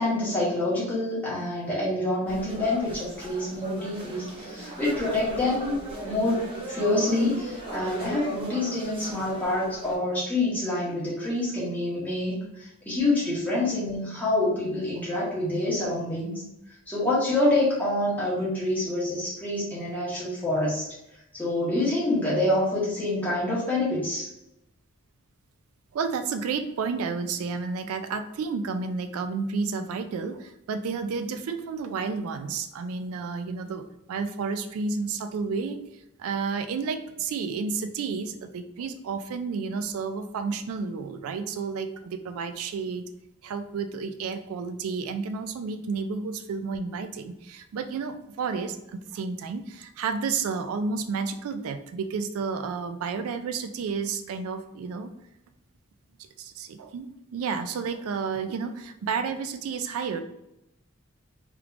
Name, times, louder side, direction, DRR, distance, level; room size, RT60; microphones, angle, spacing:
voice 1, 0.0-16.4 16.9-20.8 21.3-24.3, left 2 dB, 10° left, -9 dB, 1.3 m, -27 dB
sound 1, 2.3-10.0, right 1 dB, 25° right, 0.8 m, -38 dB
voice 2, 25.9-43.0 43.4-55.1 56.4-60.2, right 5 dB, 85° right, 9 dB, 0.3 m, -31 dB
3.4 x 3.0 x 2.4 m, 0.86 s
head